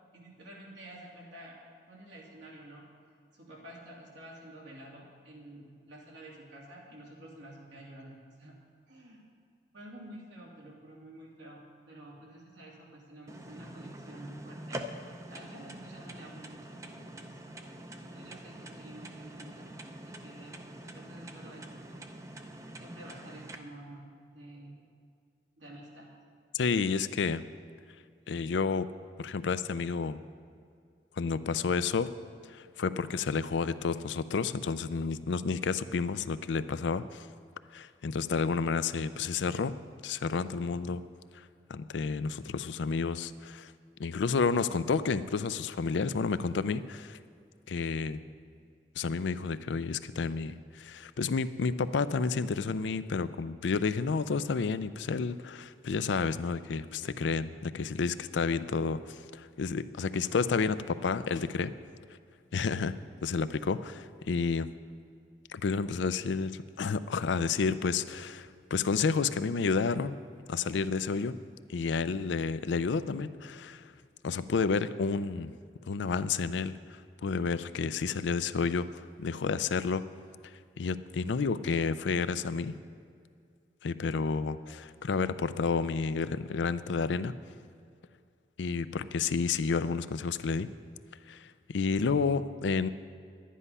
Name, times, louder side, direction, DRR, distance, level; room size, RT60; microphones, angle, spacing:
voice 1, 0.1-1.6 1.9-2.8 3.3-8.5 8.9-9.2 9.7-17.2 18.1-19.7 20.1-22.0 22.8-24.8 25.6-26.1 60.0-60.4, right 1 dB, 85° right, -3 dB, 2.7 m, -50 dB
sound 1, 13.3-23.6, right 1 dB, 15° right, 0.5 m, -45 dB
voice 2, 26.5-27.4 28.3-28.9 29.2-30.2 31.2-32.1 32.5-37.3 37.7-39.7 40.0-41.0 41.3-41.4 41.7-43.7 44.0-47.2 47.7-48.2 49.0-61.7 62.5-62.9 63.2-64.7 65.5-70.2 70.5-71.4 71.7-73.9 74.2-75.5 75.9-76.8 77.2-78.9 79.2-80.0 80.8-82.7 83.8-87.3 88.6-90.7 91.3-92.9, left 5 dB, 80° left, 14 dB, 0.4 m, -30 dB
11.0 x 10.0 x 5.5 m, 2.3 s
head